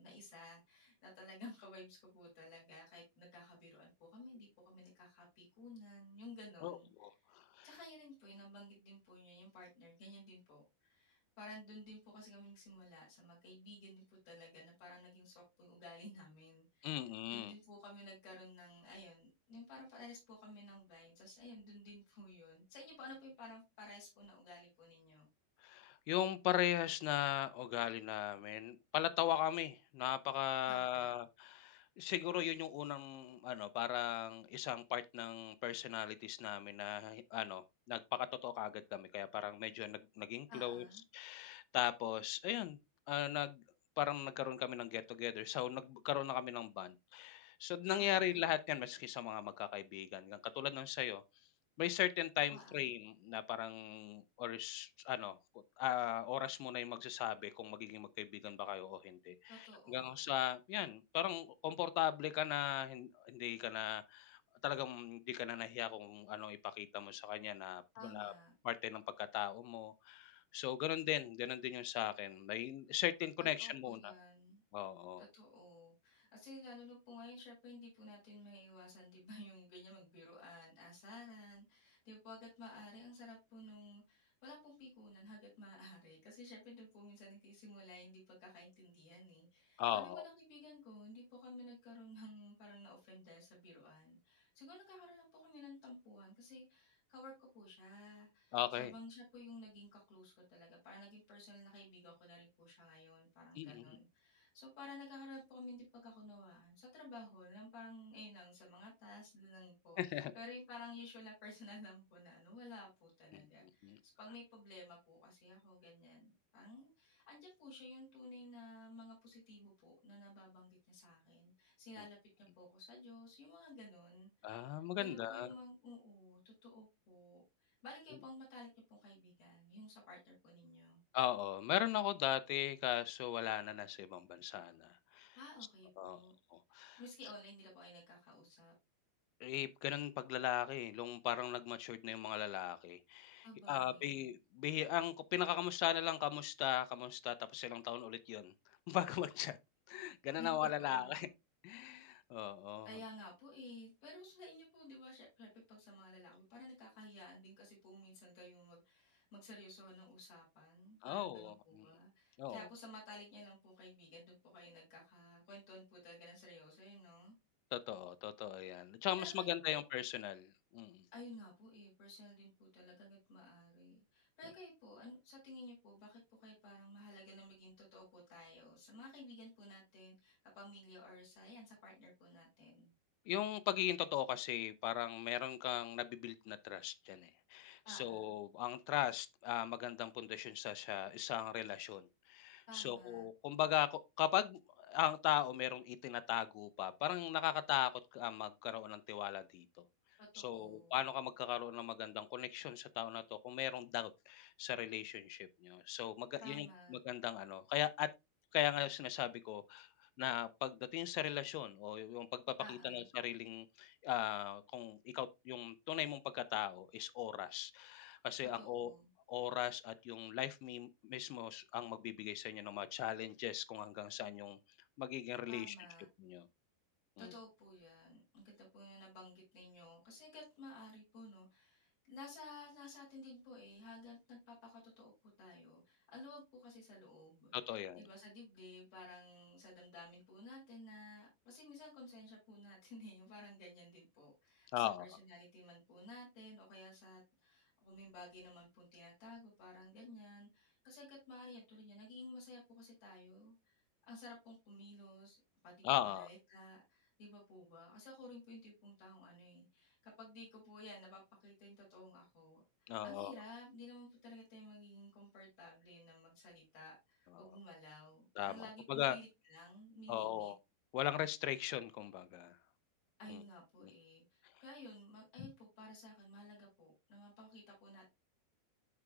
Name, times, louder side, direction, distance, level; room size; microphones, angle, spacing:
voice 1, 0.0-6.9 7.2-7.3 7.6-25.3 30.7-31.1 40.5-41.0 48.0-48.4 52.5-52.9 59.5-60.3 67.9-68.5 73.6-74.6 75.2-131.0 135.4-136.3 137.0-138.7 143.4-144.3 150.4-151.3 152.8-167.3 169.2-169.8 171.1-182.9 187.8-188.3 192.7-193.3 200.2-201.0 206.4-207.0 212.6-213.1 218.5-219.1 225.5-226.1 227.2-235.1 235.4-253.8 254.1-270.5 273.2-278.1, left 2 dB, 55° left, 6.7 m, -55 dB
voice 2, 6.6-7.7 16.8-17.5 25.6-40.8 41.1-42.8 43.1-43.6 44.0-51.2 51.8-55.4 55.8-68.3 68.7-74.1 74.7-75.2 89.8-90.2 98.5-98.9 103.6-103.8 110.0-110.3 113.3-113.4 113.8-114.0 124.4-125.5 131.1-135.4 136.0-136.2 136.5-137.0 139.4-148.5 148.9-149.6 149.9-151.3 151.6-152.9 161.0-161.5 162.4-162.6 167.7-171.0 183.3-199.9 200.4-208.1 208.5-209.9 210.2-212.4 212.7-218.9 219.3-224.6 225.0-225.8 226.2-226.5 227.2-227.3 237.5-238.0 244.7-245.1 255.8-256.3 262.9-263.3 268.4-268.5 268.9-269.2 270.1-270.6 270.9-272.6 273.3-273.4 273.8-273.9, left 14 dB, 85° left, 2.9 m, -39 dB
11.5 x 4.8 x 2.4 m
omnidirectional pair, 5.3 m